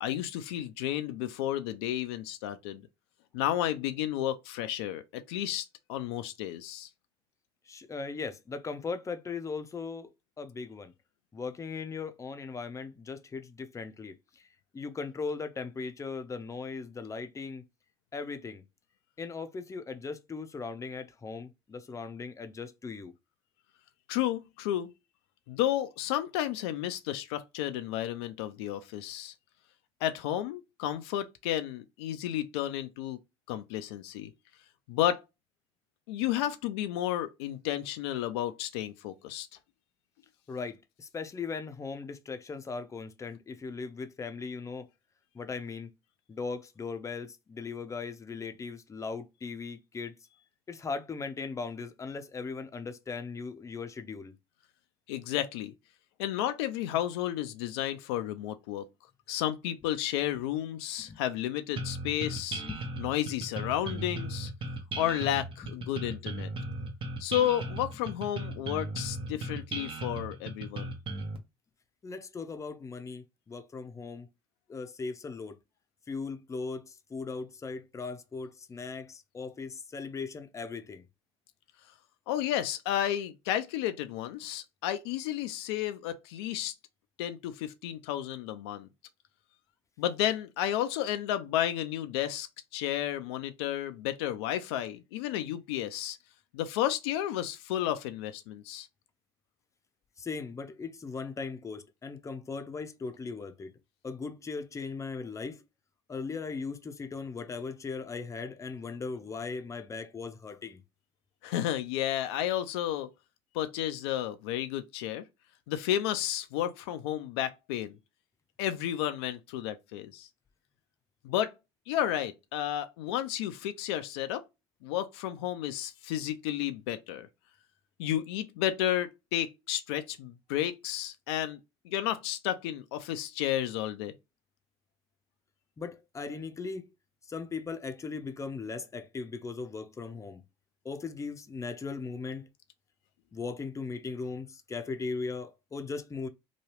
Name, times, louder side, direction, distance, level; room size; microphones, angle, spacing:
voice 1, 0.0-2.8 3.3-6.9 24.1-24.9 25.5-29.3 30.0-33.2 33.5-34.3 34.9-35.2 36.1-39.5 55.1-55.7 56.2-58.9 59.3-62.6 63.0-64.5 65.0-66.5 67.2-70.9 82.3-86.7 87.2-88.9 90.0-92.5 92.7-96.2 96.5-98.9 111.4-113.1 113.5-115.2 115.7-118.0 118.6-120.3 121.2-121.5 121.9-124.4 124.8-127.3 128.0-131.6 131.8-134.1, left 12 dB, 85° left, 0.4 m, -32 dB
voice 2, 7.7-10.1 10.4-10.9 11.3-14.5 14.7-17.6 18.1-18.6 19.2-23.1 40.5-44.9 45.3-45.9 46.3-50.1 50.7-54.3 61.0-61.2 62.6-62.8 66.1-66.2 66.8-66.9 68.6-68.7 69.3-69.4 72.0-74.3 74.7-75.6 76.1-81.0 100.2-103.7 104.0-105.6 106.1-110.8 135.8-136.9 137.3-140.4 140.8-142.5 143.3-146.3, left 4 dB, 25° left, 0.5 m, -38 dB
sound 1, 61.8-71.4, right 2 dB, 40° right, 0.8 m, -37 dB
3.0 x 2.3 x 2.9 m
supercardioid pair, 75°, 13 cm